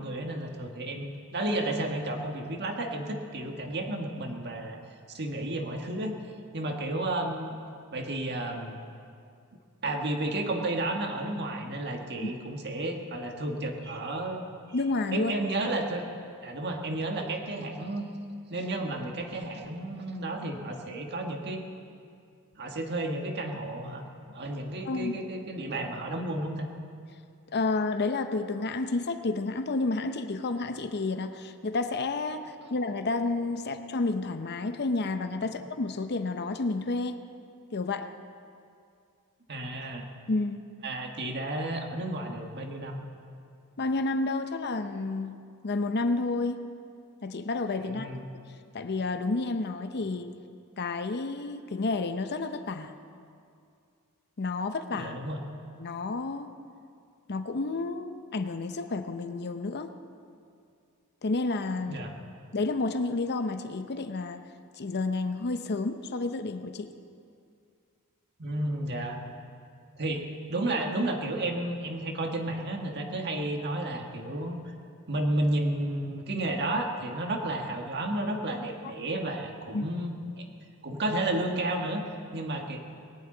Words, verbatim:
người á, nên là thường thì em đó lý do tại sao em chọn công việc viết lách á, em thích, kiểu, cảm giác nó một mình và suy nghĩ về mọi thứ á. Nhưng mà, kiểu, ờm, vậy thì, ờ à, vì vì cái công ty đó nó ở nước ngoài nên là chị cũng sẽ, gọi là, thường trực ở Nước ngoài em luôn. em nhớ là th à, đúng rồi, em nhớ là các cái hãng nếu em nhớ hông lầm thì các cái hãng đó thì họ sẽ có những cái họ sẽ thuê những cái căn hộ hả? Ở những cái cái Không. cái cái cái địa bàn mà họ đóng quân, đúng hông ta? Ờ, đấy là tùy từng hãng, chính sách tùy từng hãng thôi, nhưng mà hãng chị thì không, hãng chị thì là người ta sẽ như là người ta sẽ cho mình thoải mái thuê nhà và người ta sẽ cấp một số tiền nào đó cho mình thuê, kiểu vậy. À, Ừm. à, chị đã ở nước ngoài được bao nhiêu năm? Bao nhiêu năm đâu, chắc là gần một năm thôi là chị bắt đầu về Việt Nam. Ừm. Tại vì, ờ, đúng như em nói thì cái cái nghề đấy nó rất là vất vả. Nó vất vả, Dạ, đúng rồi. nó nó cũng ảnh hưởng đến sức khỏe của mình nhiều nữa. Thế nên là Dạ. đấy là một trong những lý do mà chị quyết định là chị rời ngành hơi sớm so với dự định của chị. Ừm, dạ. Thì đúng là đúng là, kiểu, em em hay coi trên mạng á, người ta cứ hay nói là, kiểu, mình mình nhìn cái nghề đó thì nó rất là hào nhoáng, nó rất là đẹp đẽ và cũng e cũng có thể là lương cao nữa, nhưng mà, kiểu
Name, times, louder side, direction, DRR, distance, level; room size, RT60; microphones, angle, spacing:
voice 1, 0.0-4.8 5.1-6.2 6.5-7.6 7.9-8.8 9.8-14.4 15.1-16.0 16.4-18.1 18.5-21.6 22.6-24.0 24.3-26.7 39.5-40.1 40.8-43.0 47.8-48.2 54.9-55.4 61.8-62.1 68.4-69.2 70.0-70.2 70.5-74.7 75.1-80.5 80.8-82.0 82.3-82.8, right 1 dB, 50° right, 2 dB, 1.6 m, -32 dB
voice 2, 14.7-15.3 24.8-25.2 27.5-37.2 37.7-38.1 40.3-40.6 43.8-46.6 47.2-48.1 48.7-50.4 50.8-53.0 54.4-55.2 55.8-56.5 57.3-59.9 61.2-62.0 62.5-64.4 64.8-66.9 79.7-79.9, left 3 dB, 50° left, 9 dB, 0.7 m, -30 dB
20.5 x 17.5 x 3.9 m, 2.4 s
head